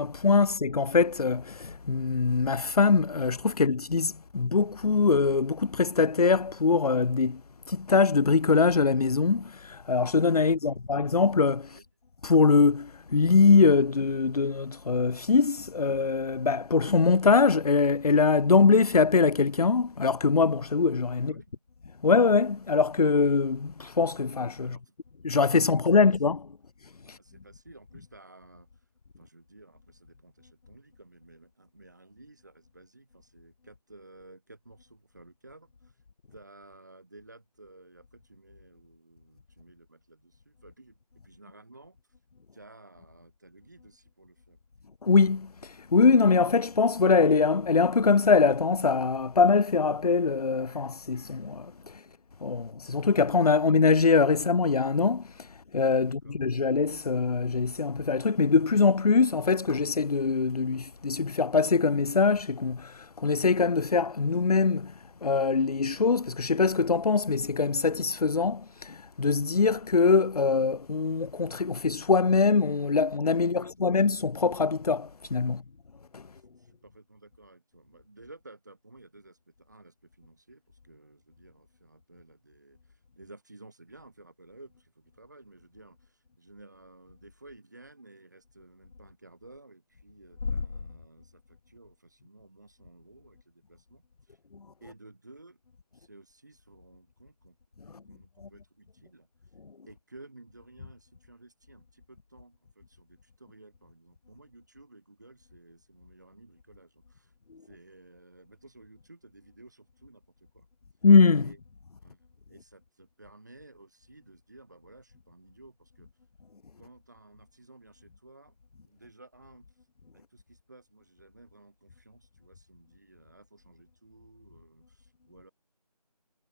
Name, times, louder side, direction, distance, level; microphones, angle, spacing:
voice 1, 0.0-7.4 7.7-11.8 12.2-21.3 22.0-24.8 25.2-26.4 26.8-27.2 45.0-52.0 52.4-75.6 76.1-76.2 111.0-111.5, left 4 dB, 65° left, 0.4 m, -23 dB
voice 2, 21.2-21.6 24.6-24.9 25.7-26.1 27.0-28.7 29.2-36.0 36.3-42.0 42.5-44.6 56.0-56.4 73.6-74.0 76.5-94.4 94.8-95.6 95.9-97.6 97.9-99.3 99.9-107.3 107.6-110.7 111.4-111.6 112.0-112.2 112.5-116.1 116.8-118.6 118.8-119.7 120.1-125.5, right 2 dB, 25° right, 4.9 m, -54 dB
figure-of-eight pair, 180°, 21 cm